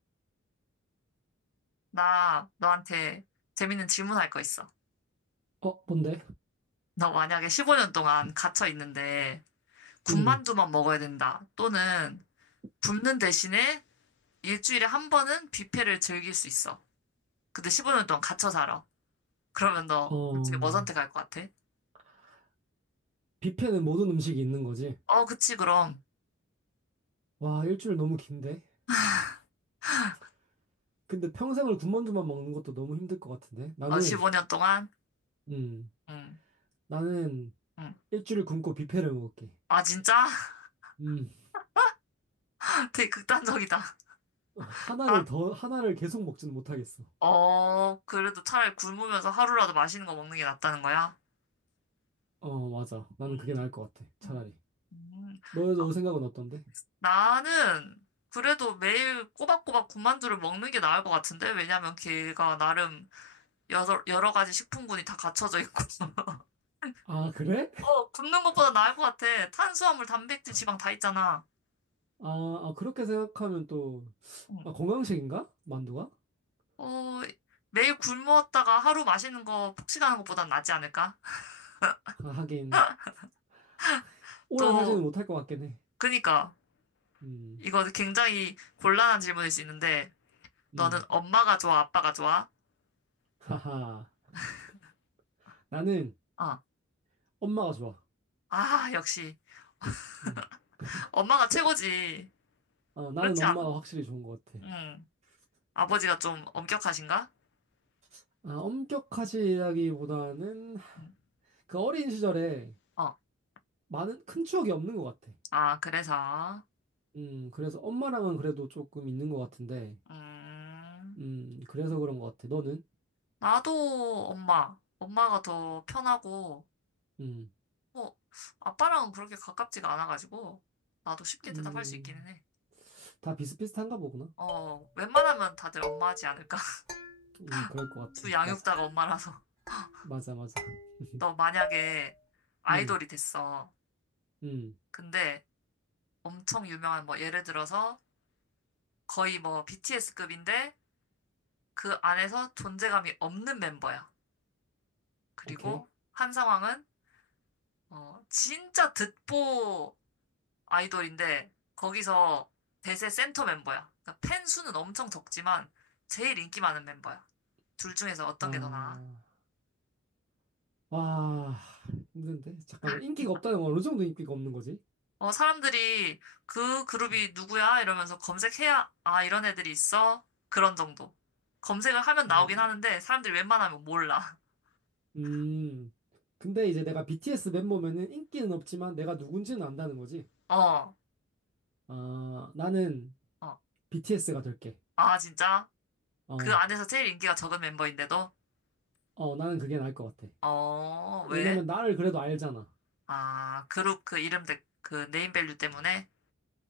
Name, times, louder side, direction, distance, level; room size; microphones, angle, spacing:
voice 1, 1.9-3.2 3.6-4.7 7.0-9.4 9.8-12.2 12.8-13.8 14.4-16.8 17.5-18.8 19.5-20.1 20.5-21.5 25.1-26.0 28.9-29.4 29.8-30.2 33.9-34.9 36.1-36.4 37.8-38.0 39.7-40.9 41.5-41.9 42.6-43.9 44.6-45.2 47.2-51.1 53.3-53.4 54.2-54.4 54.9-55.6 57.0-57.9 58.3-63.3 63.7-66.4 66.8-66.9 67.8-71.4 74.5-74.7 76.8-77.3 77.7-82.1 82.7-83.3 83.8-85.0 86.0-86.5 87.6-90.1 90.8-92.5 94.3-94.7 96.4-96.6 98.5-100.4 100.8-102.3 103.4-103.5 104.6-105.0 105.8-107.3 111.0-111.1 113.0-113.1 115.5-116.6 120.1-121.2 123.4-124.7 125.0-126.6 127.9-128.1 128.3-128.5 128.8-130.6 131.1-132.4 134.4-136.8 137.5-137.7 138.2-139.4 139.7-140.0 141.2-142.1 142.6-143.7 145.0-145.4 146.2-147.9 149.1-150.7 151.8-154.1 155.5-155.8 156.2-156.8 157.9-159.9 160.7-161.5 161.8-162.4 162.8-163.9 164.2-165.7 166.1-167.2 167.8-169.0 172.8-173.0 175.2-180.2 180.5-181.1 181.6-184.4 190.5-190.9 193.4-193.5 195.0-195.7 196.4-198.3 200.4-201.6 203.1-204.6 204.9-206.0, left 7 dB, 60° left, 0.5 m, -29 dB
voice 2, 5.6-6.3 10.1-10.4 20.1-20.8 22.1-22.4 23.4-25.0 27.4-28.6 31.1-34.2 35.5-35.9 36.9-37.5 38.1-39.5 41.0-41.3 44.6-46.9 52.4-53.9 54.2-54.5 55.5-56.6 67.1-67.9 72.2-76.1 82.2-82.8 83.5-83.8 84.5-85.8 87.2-87.6 90.7-91.0 93.4-94.1 95.7-96.1 97.4-98.0 100.2-100.4 100.8-101.1 103.0-104.6 108.1-111.0 111.7-112.7 113.9-115.1 117.1-119.9 121.2-122.8 127.2-127.5 131.4-132.2 132.8-134.3 137.4-138.5 140.0-140.8 141.1-141.2 142.7-142.9 144.4-144.7 155.5-155.8 168.4-169.2 170.9-174.8 182.3-182.5 185.1-185.9 186.4-190.2 191.9-193.1 193.9-194.7 196.3-196.6 199.2-200.3 201.2-202.6, right 3 dB, 35° right, 0.4 m, -33 dB
sound 1, 134.5-134.8 135.2-135.6 135.8-136.3 136.9-137.5 137.8-138.4 138.8-139.3 139.7-140.2 140.6-141.3 141.6-142.1, left 2 dB, 5° left, 1.2 m, -38 dB
2.3 x 2.1 x 2.8 m
head